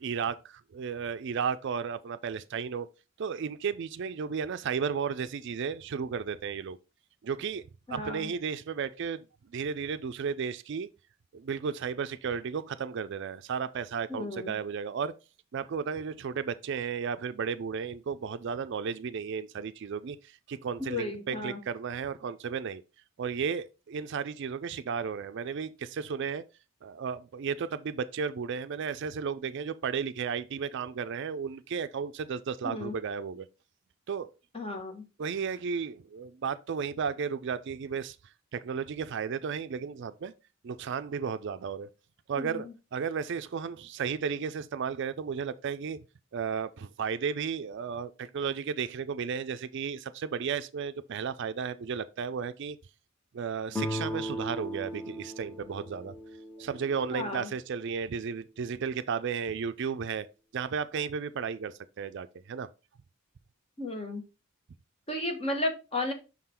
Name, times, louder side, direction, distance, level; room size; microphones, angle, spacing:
voice 1, 0.0-2.9 3.2-6.8 7.2-7.6 7.9-9.2 9.5-10.9 11.3-15.1 15.5-22.8 23.2-26.4 26.8-33.5 34.1-34.3 35.2-38.2 38.5-40.3 40.6-41.9 42.3-46.0 46.3-52.8 53.3-56.1 56.6-60.3 60.5-62.7, right 6 dB, 60° right, 0.4 m, -34 dB
voice 2, 7.9-8.3 14.1-14.5 20.9-21.6 32.6-32.9 34.5-35.0 42.4-42.7 57.1-57.5 63.8-64.2 65.1-66.1, left 2 dB, 30° left, 1.3 m, -34 dB
sound 1, 53.7-57.3, equal, 5° left, 0.6 m, -37 dB
5.9 x 3.9 x 4.3 m
head